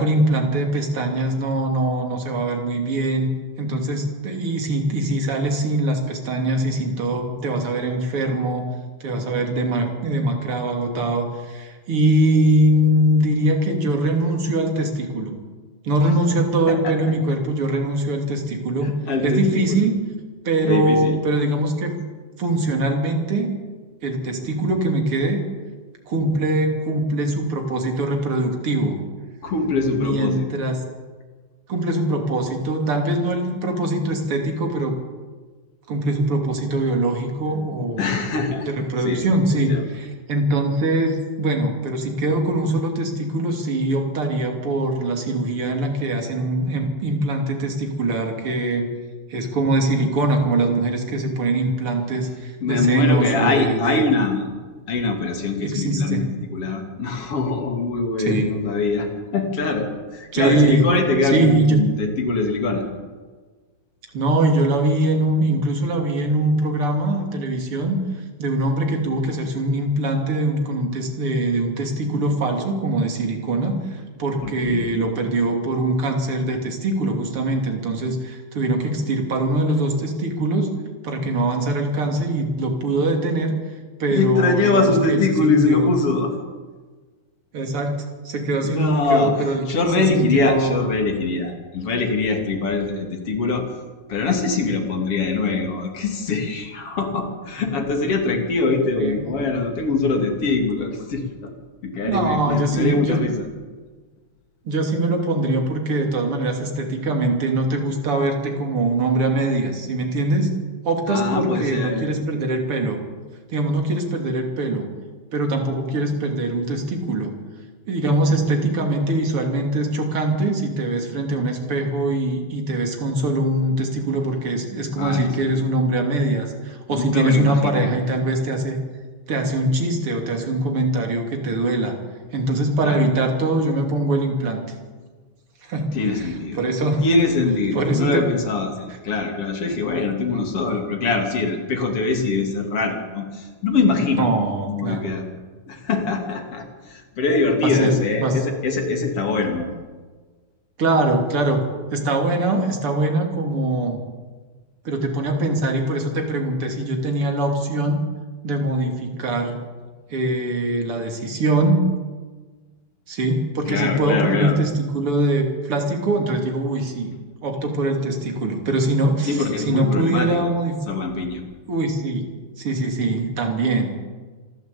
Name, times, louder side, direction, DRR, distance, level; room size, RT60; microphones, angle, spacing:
voice 1, 0.0-3.3 3.6-8.7 9.0-15.4 15.8-18.9 19.2-20.0 20.5-22.0 22.4-23.5 24.0-25.4 26.1-29.0 29.9-30.8 31.7-35.0 35.9-38.0 38.7-48.9 49.3-54.0 55.6-56.3 58.2-58.5 60.3-60.9 61.3-61.9 64.1-68.0 68.4-80.8 81.0-83.6 84.0-85.9 87.5-90.8 99.0-99.3 102.0-103.2 104.7-110.5 110.9-113.0 113.5-114.9 115.3-117.4 117.9-128.8 129.3-132.0 132.3-134.7 135.6-137.0 137.7-138.3 140.3-140.4 144.2-145.1 147.6-148.3 150.8-154.0 154.9-158.0 158.4-159.6 160.1-161.8 163.1-167.1 167.4-170.7 171.7-172.3 172.6-174.0, right 2 dB, 40° right, 3 dB, 3.6 m, -22 dB
voice 2, 16.7-17.1 18.8-19.8 20.6-21.2 29.4-30.5 38.0-38.7 39.0-39.2 39.5-39.8 52.6-54.4 54.9-56.3 56.5-62.9 74.4-74.9 84.1-86.4 88.6-89.4 89.7-93.7 94.1-101.5 101.8-103.5 111.1-112.0 125.0-125.5 126.9-127.9 132.8-133.0 135.9-136.6 137.0-144.3 144.7-145.2 145.7-149.7 163.7-164.6 169.3-170.5 170.9-171.4, left 3 dB, 45° left, 3 dB, 3.6 m, -23 dB
27.0 x 12.0 x 8.5 m, 1.4 s
omnidirectional pair, 3.8 m